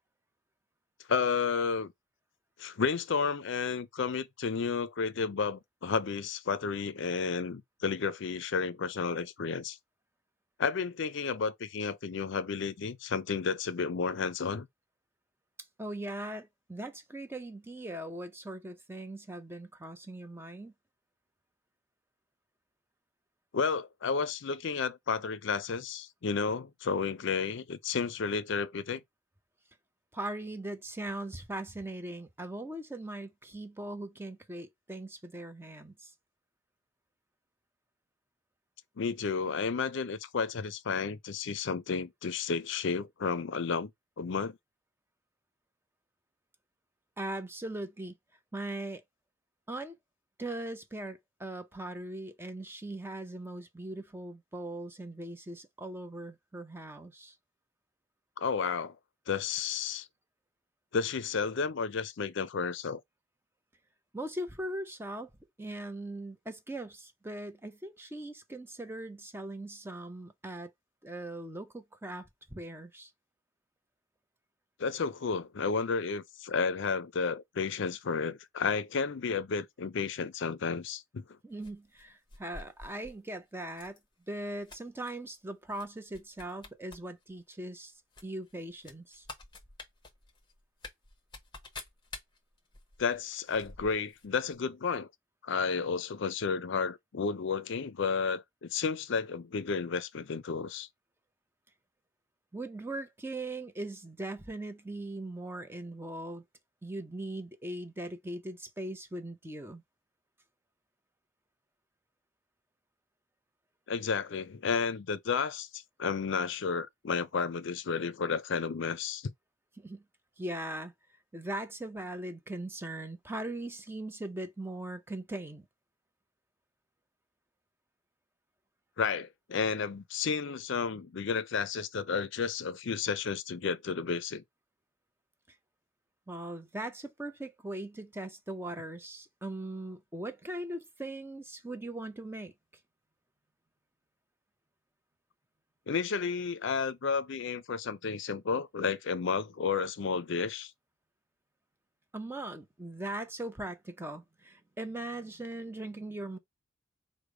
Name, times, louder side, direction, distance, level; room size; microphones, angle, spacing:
voice 1, 1.1-1.9 2.6-9.8 10.6-14.7 23.5-29.0 39.0-43.9 44.2-44.6 58.4-59.0 59.3-60.1 60.9-63.0 74.8-81.2 93.0-95.1 95.4-100.9 113.9-119.3 129.0-134.4 145.9-150.7, left 5 dB, 60° left, 0.5 m, -32 dB
voice 2, 15.8-20.7 30.1-36.1 47.2-48.2 48.5-49.0 49.7-50.0 50.4-57.3 64.1-65.3 65.6-70.7 71.0-73.1 81.4-84.0 84.3-87.9 88.2-89.3 102.5-106.4 106.8-109.8 119.8-120.0 120.4-120.9 121.3-125.6 136.3-142.5 152.1-156.4, right 1 dB, 10° right, 0.6 m, -40 dB
sound 1, 81.6-83.2 83.7-84.0 84.3-85.1 85.7-85.9 86.1-87.0 87.3-87.4 88.1-94.3 94.5-94.6, left 3 dB, 20° left, 1.0 m, -49 dB
4.9 x 2.1 x 4.8 m
head